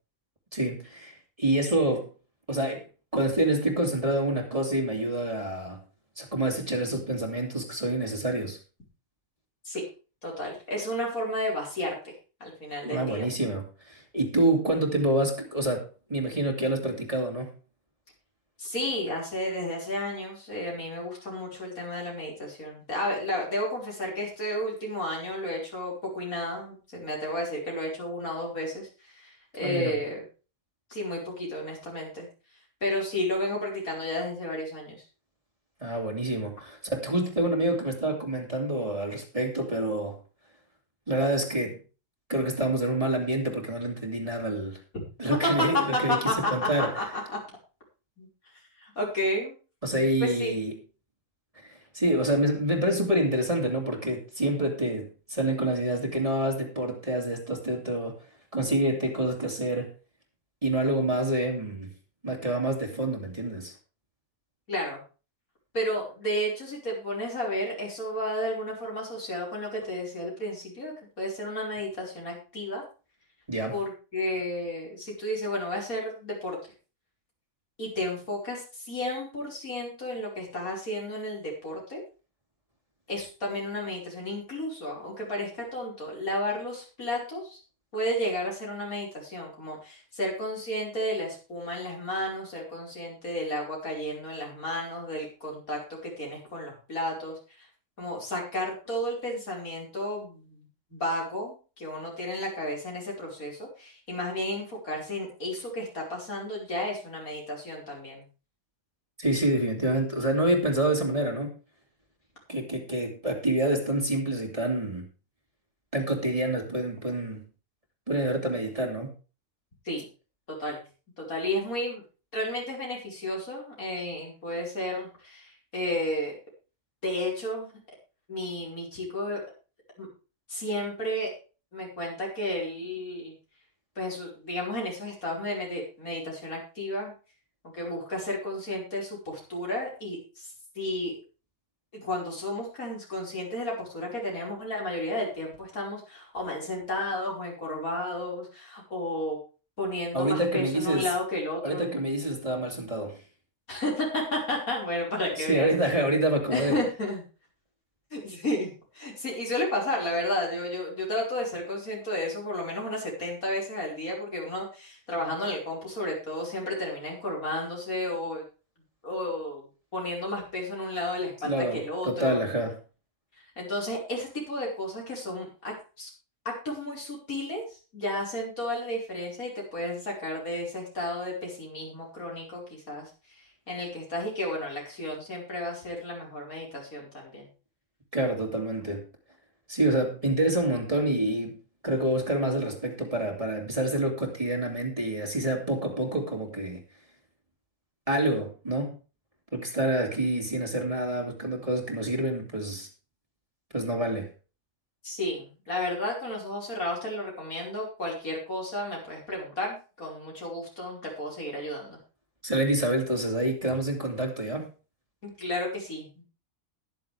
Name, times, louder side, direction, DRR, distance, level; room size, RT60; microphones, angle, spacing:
voice 1, 0.5-2.1 2.5-2.8 3.1-5.8 6.2-8.6 12.8-15.8 16.1-17.5 29.6-30.0 35.8-40.2 41.1-41.8 42.3-44.8 45.2-46.2 46.5-46.9 49.8-50.7 51.6-51.7 51.9-58.2 58.5-59.9 60.6-61.9 62.2-63.7 73.5-73.8 109.2-111.5 112.5-115.0 115.9-117.4 118.1-119.1 150.1-151.1 151.6-153.2 155.4-156.8 171.4-172.8 188.1-189.0 189.7-191.6 191.8-196.8 198.1-199.0 199.5-202.9 203.7-204.3 212.4-214.7, right 1 dB, 25° right, 1 dB, 3.0 m, -27 dB
voice 2, 10.2-11.9 12.4-13.2 18.6-30.2 30.9-32.3 32.8-35.0 44.9-45.0 45.4-45.7 45.9-47.2 48.2-48.3 48.8-49.5 50.2-50.5 64.7-65.0 65.7-72.8 73.7-76.6 77.8-82.0 83.1-87.6 87.9-97.7 98.0-108.2 119.8-120.0 120.6-120.8 121.2-122.0 122.3-126.4 127.0-127.8 128.3-129.5 130.0-130.1 130.5-131.3 131.7-133.3 134.0-137.1 137.7-140.5 140.8-141.2 142.0-149.4 149.8-151.9 153.7-155.7 156.5-157.2 158.1-168.4 169.0-169.7 169.9-172.4 173.6-176.1 176.5-183.1 183.7-187.5 205.0-212.0 215.2-216.2, left 1 dB, 80° left, -2 dB, 5.8 m, -32 dB
21.5 x 7.2 x 3.5 m, 0.34 s
omnidirectional pair, 1.5 m